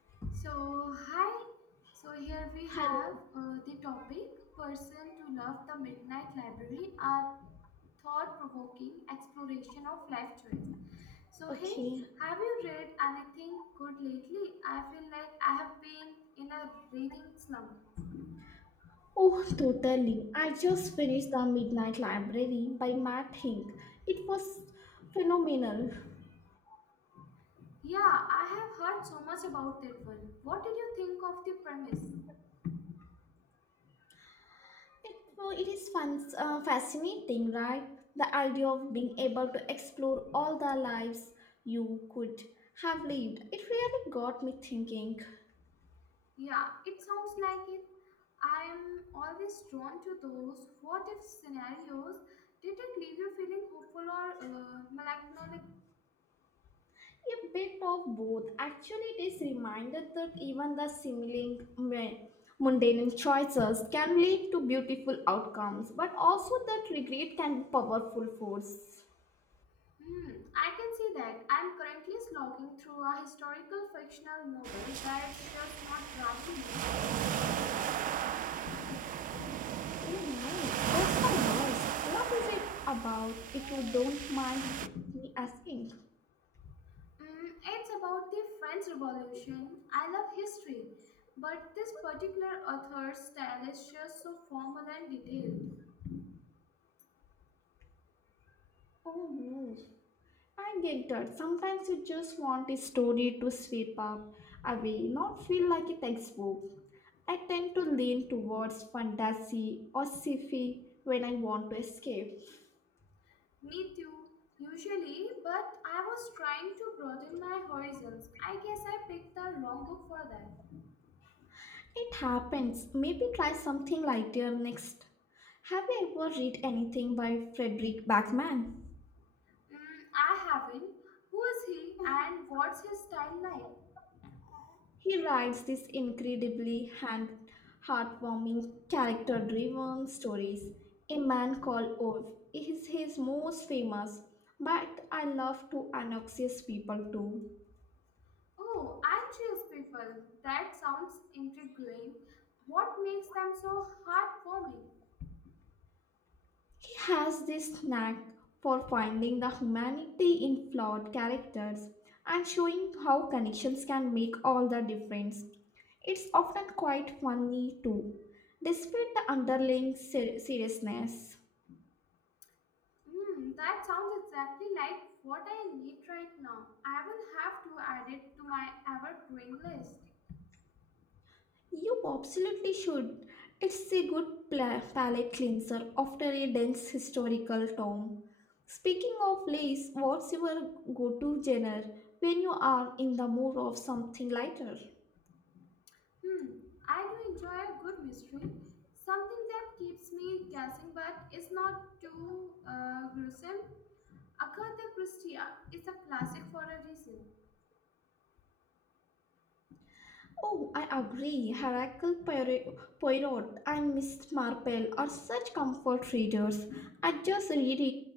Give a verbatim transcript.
So, hi. So, here we have Hello. uh, the topic Person to Love the Midnight Library, a thought provoking exploration of life choice. So, hey, Okay. have you read anything good lately? I feel like I have been in a reading slump. Oh, totally. I just finished The Midnight Library by Matt Haig. It was phenomenal. Yeah, I have heard so much about that one. What did you think of the premise? It, well, it is fun, uh, fascinating, right? The idea of being able to explore all the lives you could have lived. It really got me thinking. Yeah, it sounds like it. I am always drawn to those what if scenarios. Did it leave you feeling hopeful or uh, melancholic? A bit of both. Actually, it is reminded that even the seemingly mu- mundane choices can lead to beautiful outcomes, but also that regret can be powerful force. Hmm, I can see that. I'm currently slogging through a historical fictional novel that's just not grabbing me. Oh, nice. That's so nice. What is it about, if you don't mind me asking? Mm, it's about the French Revolution. I love history, but this particular author's style is just so formal and detailed. Oh no. I get that. Sometimes you just want a story to sweep up away, not feel like a textbook. I tend to lean towards fantasy or sci-fi when I want to escape. Me too, usually, but I was trying to broaden my horizons. I guess I picked the wrong book for that. It happens. Maybe try something lighter next. Have you ever read anything by Frederick Backman? Mm, I haven't. Who is he and what's his style like? He writes these incredibly hand heartwarming, character driven stories. A Man Called Ove is his most famous, but I love to Anoxious People too. Oh, anxious people. That sounds intriguing. What makes them so heartwarming? He has this knack for finding the humanity in flawed characters and showing how connections can make all the difference. It's often quite funny too, despite the underlying ser- seriousness. Hmm, that sounds exactly like what I need right now. I will have to add it to my ever growing list. You absolutely should. It's a good pla- palate cleanser after a dense historical tome. Speaking of lace, what's your go to genre when you are in the mood of something lighter? Hmm, I do enjoy a good mystery. Something that keeps me guessing but is not too uh, gruesome. Agatha Christie is a classic for a reason. Oh, I agree. Hercule Poirot Poirot and Miss Marple are such comfort readers. I just read it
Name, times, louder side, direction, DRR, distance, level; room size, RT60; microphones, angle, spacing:
voice 1, 0.4-1.5 2.0-4.3 4.6-7.5 8.0-11.9 12.2-18.3 19.5-19.7 20.7-21.2 23.7-23.8 25.0-25.1 25.8-26.3 27.2-27.3 27.6-32.2 32.6-33.0 46.4-47.8 48.4-50.5 50.8-52.2 52.6-55.7 59.4-59.5 60.3-60.4 63.6-63.7 70.0-77.9 78.7-79.0 79.3-79.5 80.0-80.2 84.6-85.2 87.2-90.9 91.4-95.7 96.0-96.4 104.6-104.7 113.6-114.3 114.6-120.8 129.7-133.7 134.2-134.8 139.6-139.7 140.6-140.7 148.6-152.1 152.7-154.9 173.1-175.0 175.2-179.9 195.5-195.6 196.2-196.5 196.8-198.5 199.1-203.7 204.1-207.2 212.6-212.7 216.7-216.8, left 9 dB, 80° left, 2 dB, 1.8 m, -39 dB
voice 2, 2.7-3.1 11.5-12.0 16.7-16.8 18.5-18.6 19.2-24.5 24.8-26.0 34.2-37.9 38.1-41.2 41.6-42.3 42.8-45.4 57.0-62.1 62.6-68.7 80.0-84.8 85.1-85.9 99.0-99.8 100.6-106.6 107.3-110.8 111.1-112.6 121.5-124.9 125.4-128.7 135.0-140.6 141.1-142.2 142.5-144.1 144.6-147.4 156.8-158.2 158.6-161.8 162.2-165.4 166.0-168.0 168.6-171.2 181.7-188.1 188.7-191.9 192.2-194.9 210.0-217.9, left 3 dB, 15° left, 1 dB, 1.5 m, -34 dB
Shale Beech with distant people & footsteps, 74.6-84.9, right 10 dB, 55° right, 0.5 m, -36 dB
23.0 x 7.8 x 2.5 m, 0.73 s
cardioid pair, 110°, 17 cm